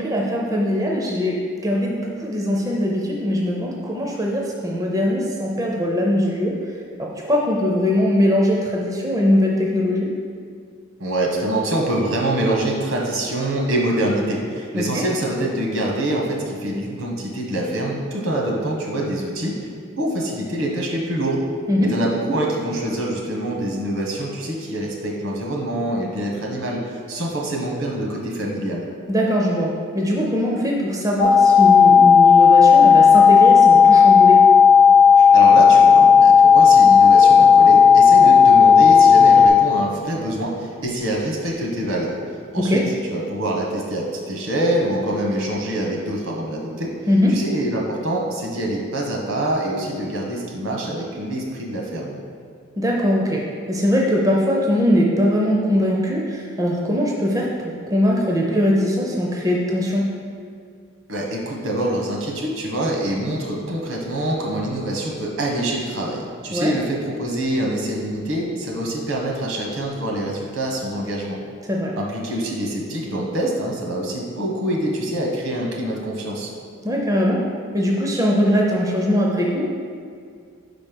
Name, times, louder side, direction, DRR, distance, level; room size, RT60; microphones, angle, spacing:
voice 1, 0.0-6.6 7.0-10.1 14.7-15.0 21.7-21.9 29.1-34.5 38.2-38.3 42.6-42.9 47.1-47.4 52.8-53.4 53.7-60.1 66.5-66.7 71.7-71.9 76.8-77.4 77.7-79.7, equal, 15° right, -1 dB, 0.5 m, -21 dB
voice 2, 11.0-19.7 20.0-21.4 21.8-28.8 35.2-42.1 42.5-42.8 43.1-46.9 47.3-52.2 61.1-71.4 71.9-76.5, right 1 dB, 80° right, -1 dB, 1.2 m, -25 dB
sound 1, 31.2-39.5, left 6 dB, 70° left, 0.9 m, -11 dB
5.2 x 4.2 x 5.3 m, 2.2 s
head